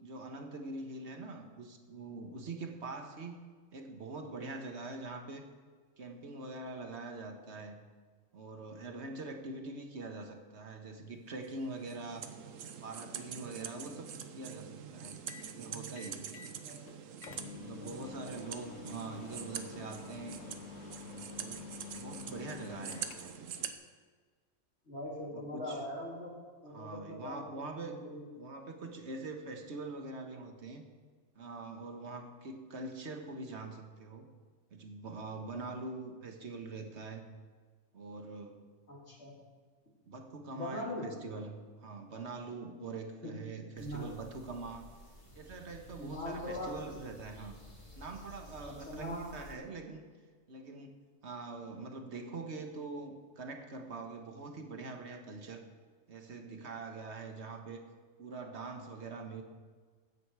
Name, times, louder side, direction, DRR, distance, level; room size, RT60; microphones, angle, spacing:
voice 1, 0.0-3.4 3.7-5.4 6.0-7.7 8.3-12.3 12.8-15.2 15.5-16.3 17.6-20.4 21.1-21.7 21.9-23.6 25.3-25.8 26.7-28.0 28.4-30.8 31.3-34.3 34.7-37.2 37.9-38.6 40.1-44.9 45.3-47.6 48.0-50.0 50.5-51.0 51.2-55.6 56.1-57.8 58.2-59.4, right 3 dB, 60° right, 5 dB, 1.6 m, -44 dB
sound 1, 11.4-23.7, right 7 dB, 80° right, 1.2 m, -45 dB
sound 2, 15.3-15.5 16.0-16.6 16.9-17.0 17.2-23.5, left 7 dB, 75° left, 1.1 m, -49 dB
voice 2, 24.9-26.4 26.6-28.3 38.9-39.3 40.5-41.1 43.2-43.3 43.8-44.1 46.0-46.7 48.7-49.3, left 1 dB, 60° left, -5 dB, 3.6 m, -41 dB
Distant airplane over forrest field, 43.8-49.5, left 1 dB, 25° left, 2.5 m, -53 dB
15.5 x 9.9 x 4.8 m, 1.5 s
omnidirectional pair, 1.3 m